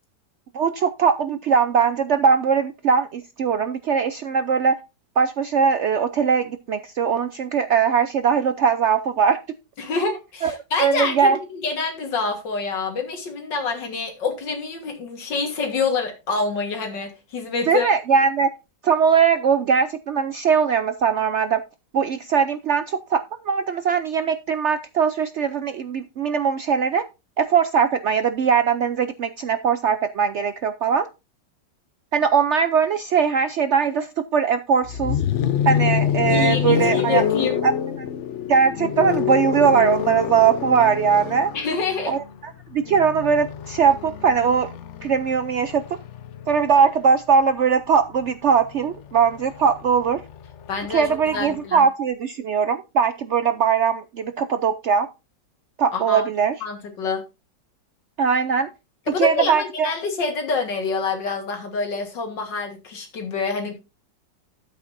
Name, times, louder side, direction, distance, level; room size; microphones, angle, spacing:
voice 1, 0.5-4.8 5.2-9.4 10.4-10.5 10.8-11.4 17.7-18.5 18.8-21.6 21.9-27.0 27.4-31.1 32.1-35.2 35.7-37.2 37.6-37.7 38.5-41.5 42.0-42.2 42.7-44.7 45.0-45.8 46.5-50.2 50.9-55.1 55.8-56.5 58.2-58.7 59.2-59.9, right 6 dB, 85° right, 0.6 m, -20 dB
voice 2, 9.8-17.9 36.3-37.6 41.5-42.1 50.7-51.9 55.9-56.3 56.6-57.2 59.1-63.7, left 4 dB, 85° left, 2.4 m, -26 dB
sound 1, 34.8-46.8 48.1-51.7, left 9 dB, 60° left, 0.8 m, -27 dB
13.0 x 7.8 x 2.6 m
omnidirectional pair, 1.9 m